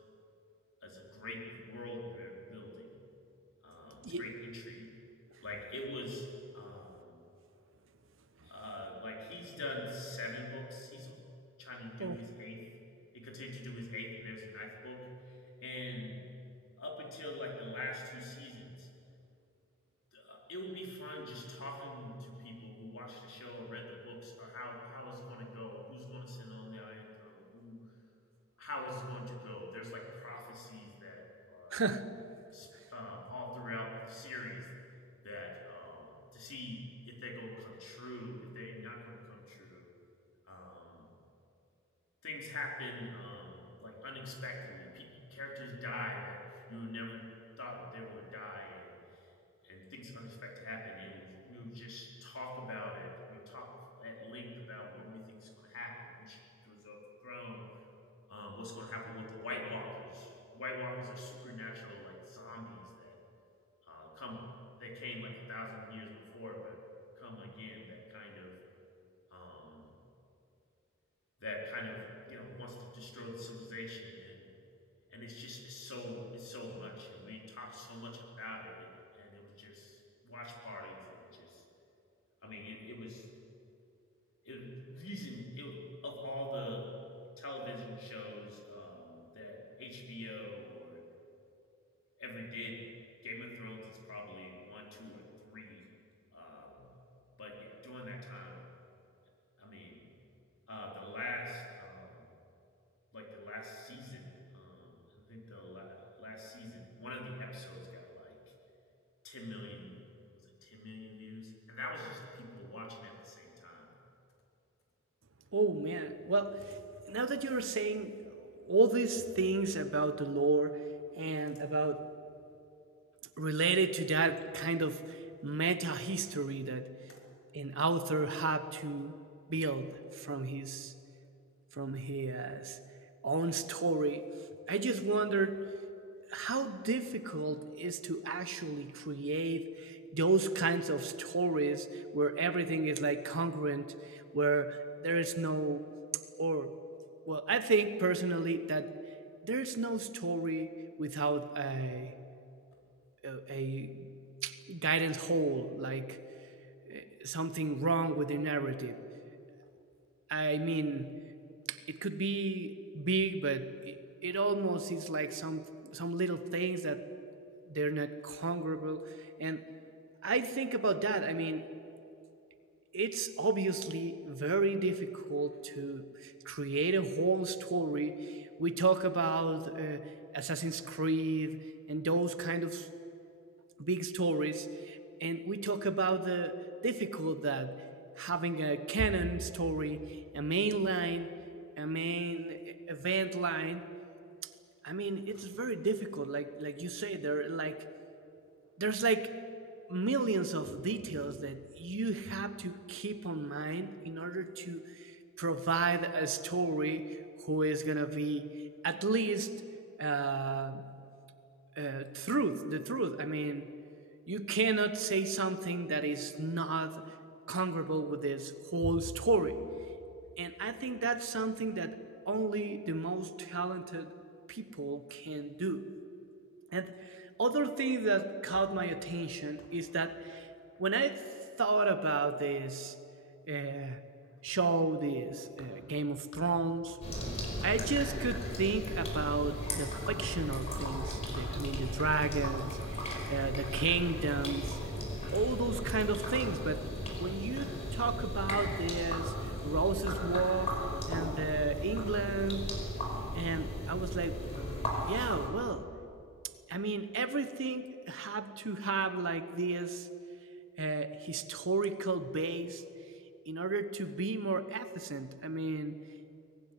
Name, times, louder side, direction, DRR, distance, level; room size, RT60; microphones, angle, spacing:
voice 1, 0.8-3.0 3.6-5.0 5.4-6.3 6.5-7.2 8.4-11.2 11.6-12.7 13.1-16.2 16.8-18.9 20.1-27.8 28.6-31.8 32.5-34.7 35.2-39.9 40.5-41.1 42.2-47.3 47.6-49.3 49.6-57.6 58.3-63.2 63.9-64.5 64.8-66.8 67.2-68.5 69.3-69.9 71.4-74.5 75.1-81.6 82.4-83.3 84.4-86.9 87.4-91.0 92.2-92.9 93.2-95.9 96.3-97.0 97.4-98.6 99.6-100.1 100.7-102.3 103.1-105.0 105.3-108.4 109.2-110.0 110.4-113.9 127.1-127.2 176.5-176.6 195.3-195.5 228.5-228.6 229.6-229.8 236.3-236.4, left 1 dB, 75° left, 0 dB, 4.7 m, -45 dB
voice 2, 31.7-32.2 115.5-116.8 117.1-120.9 121.1-122.1 123.4-127.0 127.5-129.2 129.5-130.9 131.7-132.8 133.2-134.3 134.7-135.8 136.3-145.8 146.4-146.8 147.3-148.9 149.4-150.7 151.0-152.2 153.2-154.1 154.4-156.2 156.9-159.0 160.3-161.3 161.7-164.0 164.2-167.0 167.7-169.6 170.2-171.7 172.9-182.9 183.8-186.6 186.8-187.9 188.2-191.3 191.8-193.9 194.8-197.8 198.8-199.4 199.9-209.6 210.0-211.0 211.8-213.7 214.3-217.0 217.5-219.6 220.4-222.0 222.3-224.1 224.5-225.9 226.7-230.5 230.8-231.2 231.6-233.0 233.5-234.1 234.4-237.0 237.6-244.8 245.3-246.9 247.2-250.7 251.1-252.8 253.3-254.4 255.0-255.9 256.7-260.1 260.8-262.8 263.5-266.0, right 3 dB, 65° right, 12 dB, 1.1 m, -33 dB
sound 1, 237.0-255.5, equal, 30° left, 4.9 m, -37 dB
24.0 x 19.5 x 9.8 m, 2.6 s
head